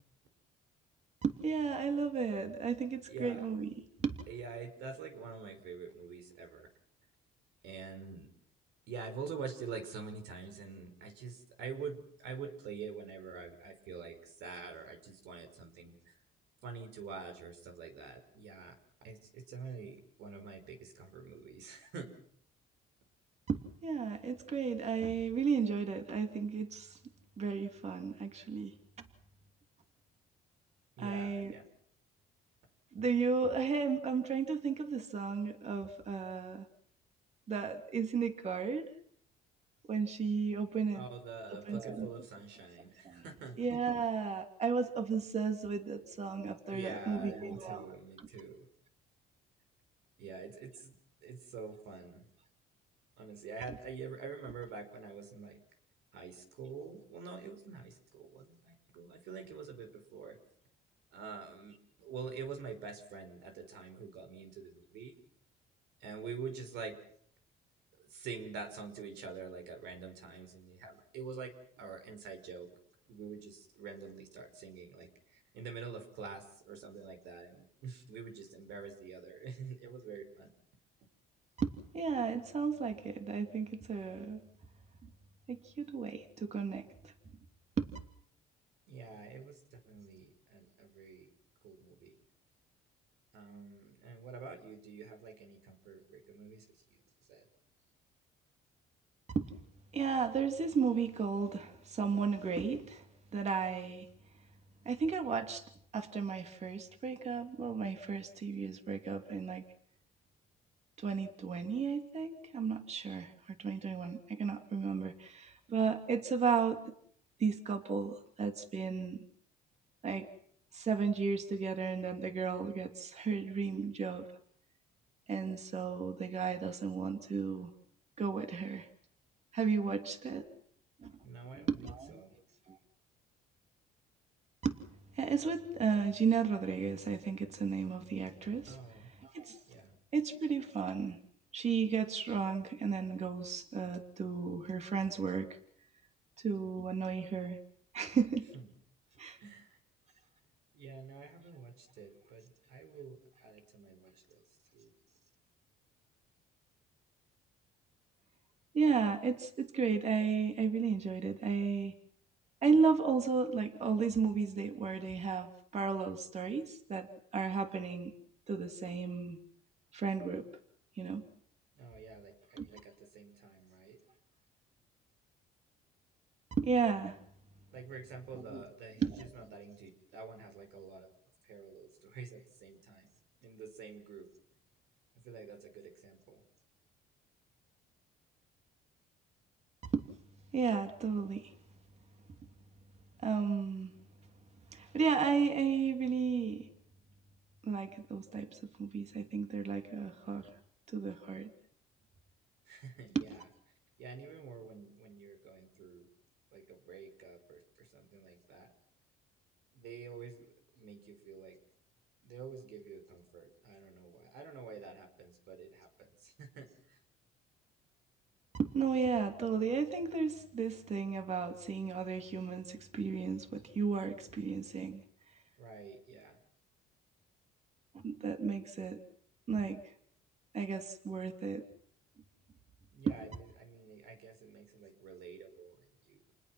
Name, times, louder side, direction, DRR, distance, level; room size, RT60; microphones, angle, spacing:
voice 1, 1.2-4.2 23.5-27.0 27.4-28.7 29.0-29.1 31.0-31.5 32.9-36.6 37.5-38.9 39.9-41.1 41.5-42.1 43.0-43.3 43.6-47.8 48.2-48.3 53.7-53.8 81.6-84.5 85.5-87.1 87.8-87.9 99.3-99.5 99.9-103.0 103.3-104.1 104.8-105.6 105.9-109.6 111.0-116.9 117.4-119.2 120.0-120.3 120.7-124.3 125.3-127.7 128.2-128.9 129.5-130.4 131.0-131.2 131.5-132.2 132.7-132.8 134.6-134.8 135.1-139.6 140.1-141.2 141.5-145.6 146.4-147.6 147.9-148.5 149.2-149.4 158.7-161.9 162.6-167.1 167.3-168.1 168.5-169.4 169.9-170.4 171.0-171.2 172.6-172.7 176.6-177.2 178.3-178.6 179.0-179.5 189.9-190.1 190.5-191.5 193.2-193.9 194.7-196.7 197.6-200.5 200.9-201.5 203.1-203.3 218.6-225.0 227.9-229.0 229.5-229.8 230.5-231.6 233.1-233.2, right 5 dB, 40° right, 6 dB, 3.0 m, -34 dB
voice 2, 3.1-3.5 4.3-6.7 7.6-8.3 8.9-16.1 16.6-18.7 19.0-22.1 31.0-31.6 40.9-43.6 46.7-48.7 50.2-51.0 51.2-52.3 53.2-55.5 56.1-60.4 61.1-65.1 66.0-67.0 68.0-72.7 73.1-80.5 88.9-91.3 91.6-92.2 93.3-97.0 97.3-97.5 129.8-130.1 131.2-132.3 138.7-139.1 139.7-139.9 148.5-148.7 149.4-149.8 150.7-154.4 154.7-154.9 171.7-174.0 177.7-181.1 181.4-183.1 183.4-184.3 185.2-186.4 202.7-203.4 204.0-206.0 206.5-208.7 209.7-210.5 210.7-211.6 212.2-217.0 225.6-226.4 232.9-236.2, right 5 dB, 85° right, 8 dB, 5.5 m, -47 dB
29.5 x 20.0 x 6.2 m, 0.64 s
cardioid pair, 110°, 17 cm